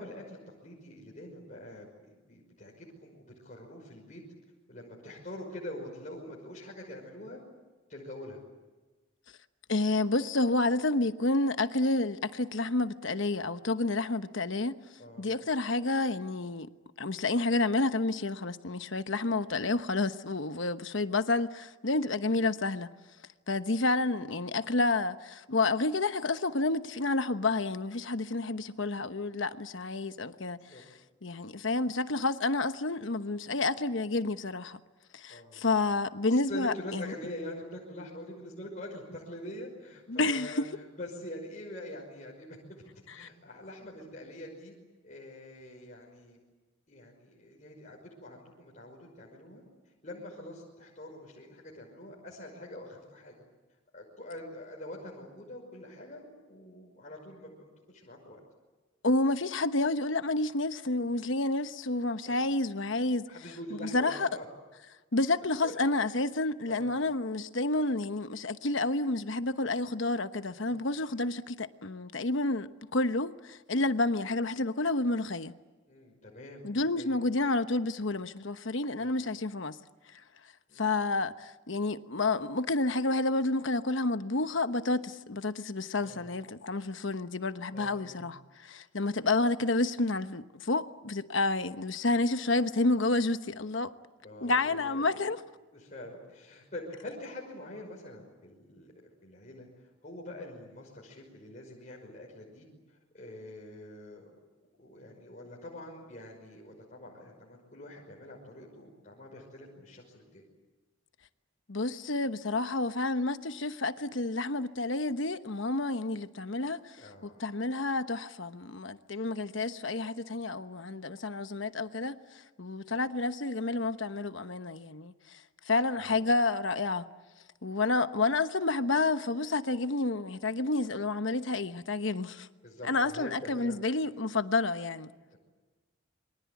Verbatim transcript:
الأكل التقليدي اللي دايمًا بقى ب ب بتعجبكم وبتكرروه في البيت، ولمّا بتحتاروا كده وتلاقوا ما تلاقوش حاجة تعملوها تلجأوا لها؟ آآ بُص، هو عادةً بيكون أكل أكلة لحمة بالتقلية أو طاجن لحمة بالتقلية، دي آه. أكتر حاجة يعني مش لاقيين حاجة نعملها، طب ماشي يالّا خلاص نعمل شوية لحمة وتقلية وخلاص و و وشوية بصل، الدنيا بتبقى جميلة وسهلة. فدي فعلًا يعني أكلة وغير كده إحنا أصلًا كلنا متفقين على حُبّها، يعني ما فيش حد فينا ما يحبش ياكلها أو يقول لأ مش عايز أو كده، بالضبط. يعني فاهم؟ بشكل خاص أنا أصلًا ما ب مش أي أكل بيعجبني بصراحة. آه. بس أنتم فبالنسبة ناس يعني أغنيا يعني بتاكلوا اللحمة ودي بالنسبة لكم أكلة تقليدية، ف بس يعني إيه يعني يعني بت لحمة بالتقلية دي آآ يعني يعني هي دي عادتكم عندكم متعودين تعملوها، لمّا خلاص تحتاروا مش لاقيين حاجة تعملوها، أسهل حاجة وأخف حاجة، أ ك أد أدواتها موجودة وكل حاجة، وعلى طول ما ما بتاخدش معاكم وقت. وما فيش حد يقعد يقول لأ ما ليش نِفْس ومش ليّا نِفْس ومش آه. عايز وعايز، ما حدش بيقول دي اللحمة بصراحة والعيش آه. بشكل خاص أنا أساسًا لإنه آه. أنا مش دايمًا يعني مش أكّيلة أوي ومش باحب آكل أي خضار أو كده، فأنا ما باكلش الخضار بشكل ت امم، تقريبًا كُلّه إلا البامية، الحاجة الوحيدة اللي باكلها والملوخية. إمم، تمام، دول مش حلو. موجودين على طول بسهولة، مش متوفرين لإننا إمم. مش عايشين في مصر. ف يعني ما ممكن الحاجة الوحيدة برضه اللي ممكن آكلها مطبوخة بطاطس، بطاطس بالصلصة اللي هي آه. بتتعمل في الفرن دي برضه باحبها أوي آه. بصراحة، لمّا تبقى واخدة كده وِش من على ف فوق بتبقى يعني وشّها ناشف شوية بس هي من جوّه juicy الله! آه، جعانة جميلة عامةً. فعلًا. طيب هل في حد معيّن مثلًا في ال في العيلة هو بقى الmaster chef اللي لازم يعمل الأكلة دي آآ، ويعني والّا طبعًا يعني والّا طبعًا يعني طبعًا كل واحد بيعملها بطريقته وطعمها بيختلف من الشخص للتاني؟ بُص، بصراحة هو فعلًا الmaster chef في أكلة اللحمة بالتقلية دي ماما يعني اللي بتعملها، آه. وبتعملها تحفة، ما تقريبًا ما كلتهاش في أي حتة تانية أو عند مثلًا عزومات أو كده، وطلعت بنفس الجمال اللي ماما بتعمله بأمانة يعني، فعلًا آه. حاجة رائعة، وأنا وأنا أصلًا باحبها فبُص هتعجبني هتعجبني ز لو عملتها إيه، هتعجبني. بالضبط، أنا أصلًا الأكلة بالنسبة لي مفضلة يعني.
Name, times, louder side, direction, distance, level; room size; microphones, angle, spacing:
voice 1, 0.0-4.2 4.7-7.4 7.9-8.4 15.0-15.3 30.7-30.8 35.3-35.7 36.3-42.8 43.1-44.7 45.0-46.4 46.9-49.6 50.0-53.3 53.9-57.7 57.9-58.4 62.2-62.4 63.3-64.4 65.6-65.7 66.7-66.9 70.5-70.8 75.9-77.2 79.0-79.1 80.7-81.0 86.0-86.3 87.7-88.3 94.2-95.2 95.7-98.9 99.2-104.3 104.8-110.4 117.0-117.5 119.1-119.2 126.0-126.3 132.6-133.8 135.3-135.4, left 1 dB, 35° left, 5.7 m, -45 dB
voice 2, 9.7-14.8 15.2-16.7 17.0-22.9 23.5-30.8 31.2-34.8 35.1-37.1 40.1-40.7 43.2-43.3 59.0-63.3 63.8-64.3 65.1-75.5 76.6-79.8 80.8-93.9 94.4-95.4 111.7-117.0 117.2-125.4 125.7-127.1 127.6-132.5 132.8-135.1, left 2 dB, 65° left, 1.1 m, -30 dB
28.0 x 23.5 x 8.4 m
head